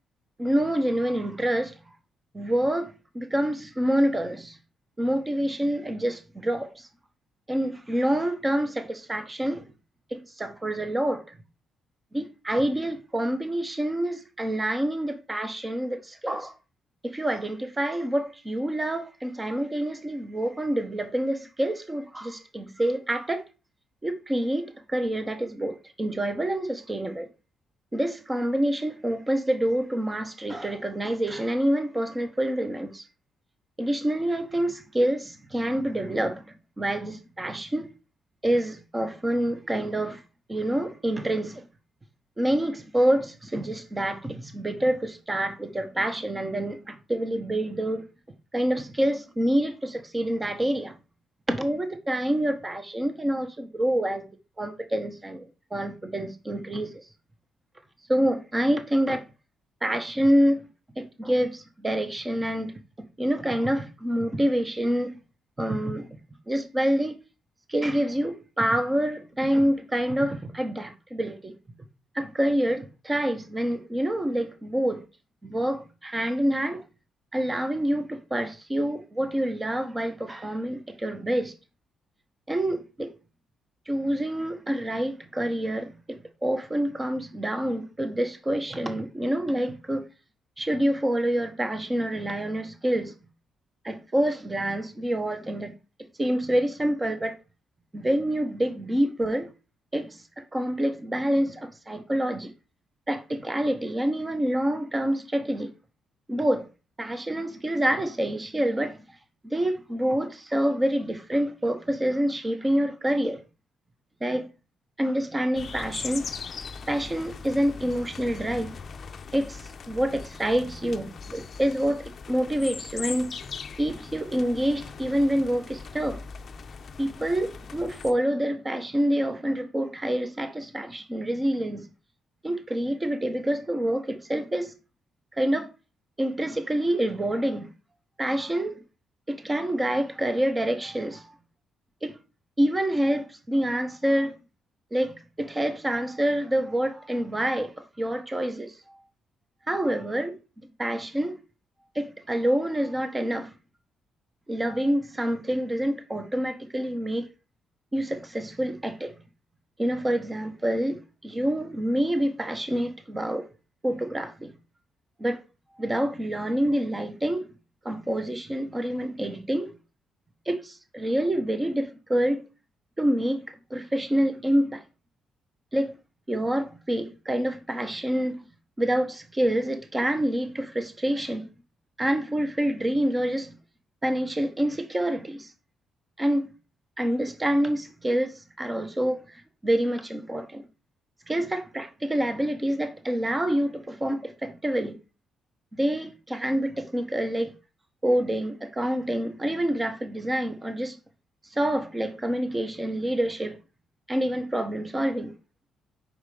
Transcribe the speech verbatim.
no genuine interest, work becomes monotonous, motivation it just drops, and long-term satisfaction it suffers a lot. The ideal combination is aligning the passion with skills. If you identify what you love and simultaneously work on developing the skills to just excel at it, you create a career that is both enjoyable and sustainable. This combination opens the door to mastery, to recognition, and even personal fulfillments. Additionally, I think skills can be developed while this passion is often kind of, you know, intrinsic. Many experts suggest that it's better to start with your passion and then actively build the kind of skills needed to succeed in that area. Over the time, your passion can also grow as the competence and confidence increases. So I think that passion it gives direction and you know kind of motivation. Um, just while the skill gives you power and kind of adaptability. A career thrives when you know like both work hand in hand, allowing you to pursue what you love while performing at your best. And like choosing a right career it often comes down to this question you know like uh, should you follow your passion or rely on your skills. At first glance we all think that it seems very simple, but when you dig deeper it's a complex balance of psychology, practicality, and even long-term strategy. Both passion and skills are essential, but they both serve very different purposes in shaping your career. Like understanding passion. Passion is an emotional drive. It's what excites you, is what motivates you, and keeps you engaged even when work is tough. People who follow their passion they often report higher satisfaction, resilience, and creativity because the work itself is kind of intrinsically rewarding. Passion it can guide career directions. It even helps the answer like it helps answer the what and why of your choices. However, the passion it alone is not enough. Loving something doesn't automatically make you successful at it. You know, for example, you may be passionate about photography, but without learning the lighting, composition, or even editing, it's really very difficult to make professional impact. Like pure pa- kind of passion without skills, it can lead to frustration, unfulfilled dreams, or just financial insecurities. And understanding skills are also very much important. Skills are practical abilities that allow you to perform effectively. They can be technical like coding, accounting, or even graphic design, or just soft like communication, leadership, and even problem solving.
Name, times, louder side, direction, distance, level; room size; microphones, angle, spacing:
voice 1, 0.4-1.7 2.3-4.6 5.0-6.9 7.5-9.7 10.1-11.4 12.1-16.6 17.0-23.4 24.0-27.3 27.9-33.1 33.8-36.5 36.8-37.9 38.4-40.2 40.5-41.7 42.4-48.0 48.5-51.0 51.5-54.3 54.6-57.1 58.1-59.2 59.8-60.6 61.0-62.7 63.2-65.2 65.6-66.1 66.5-67.2 67.7-71.5 72.1-75.0 75.4-76.8 77.3-81.5 82.5-83.1 83.9-90.0 90.6-93.1 93.8-95.7 96.2-97.3 97.9-99.5 99.9-102.5 103.1-105.7 106.3-106.7 107.0-109.0 109.4-113.4 114.2-114.5 115.0-116.3 116.9-118.7 119.3-123.3 123.8-126.2 127.0-131.9 132.4-134.7 135.4-135.7 136.2-137.7 138.2-138.8 139.3-141.3 142.0-142.1 142.6-144.4 144.9-149.0 149.7-151.4 151.9-153.5 154.5-157.3 157.9-159.1 159.8-163.5 163.8-164.5 165.2-165.4 165.8-167.5 167.8-169.7 170.5-172.4 173.0-173.4 173.7-174.8 175.7-175.9 176.3-178.4 178.8-181.5 182.0-183.5 184.0-185.5 186.2-186.5 187.0-190.7 191.3-195.0 195.7-197.5 198.0-201.0 201.5-203.6 204.1-205.3, right 1 dB, 15° right, 0.9 m, -27 dB
sound 1, 115.6-128.1, left 5 dB, 45° left, 0.6 m, -40 dB
5.1 x 5.0 x 4.9 m
cardioid pair, 110°, 0 cm